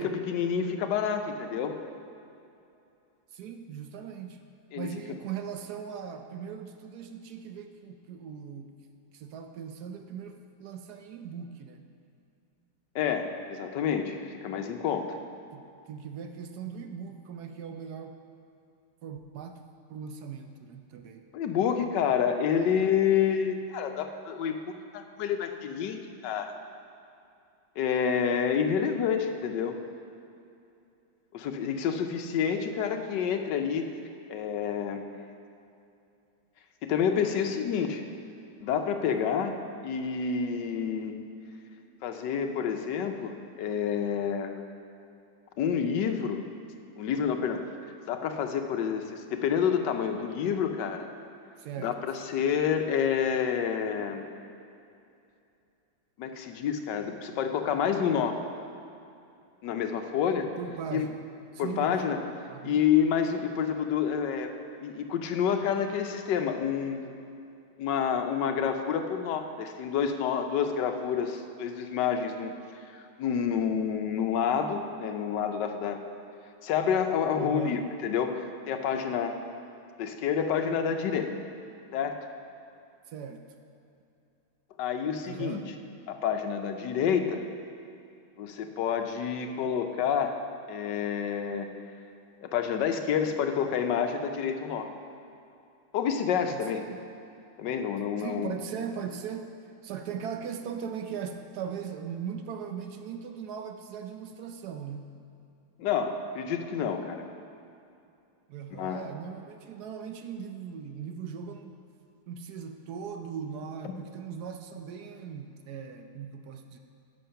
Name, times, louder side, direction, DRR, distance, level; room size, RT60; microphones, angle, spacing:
voice 1, 0.0-1.7 4.7-4.9 12.9-15.2 21.3-24.5 24.9-26.0 26.2-26.5 27.8-29.8 31.3-33.9 34.3-35.1 36.8-38.0 38.6-39.5 39.8-41.2 42.0-44.5 45.6-46.4 47.0-47.6 48.1-51.1 51.8-51.9 52.3-54.3 56.2-58.4 59.6-60.5 60.9-61.1 61.6-62.2 62.6-64.5 64.8-67.1 67.8-76.0 76.6-79.3 80.0-81.3 81.9-82.2 84.8-85.6 86.1-87.4 88.4-90.4 90.7-91.7 92.4-94.9 95.9-96.8 97.6-98.6 105.8-107.2 108.7-109.0 113.8-113.9, left 7 dB, 70° left, 6 dB, 1.3 m, -28 dB
voice 2, 3.3-4.4 4.8-8.7 9.1-11.9 15.5-18.2 19.0-19.6 19.9-21.3 39.0-39.3 51.6-52.0 60.6-61.2 61.5-62.0 62.5-62.8 77.3-77.9 83.1-83.5 85.2-85.7 96.4-97.0 98.2-105.1 108.5-111.7 112.3-116.8, right 7 dB, 70° right, 6 dB, 1.0 m, -39 dB
10.5 x 6.5 x 5.7 m, 2.6 s
omnidirectional pair, 2.1 m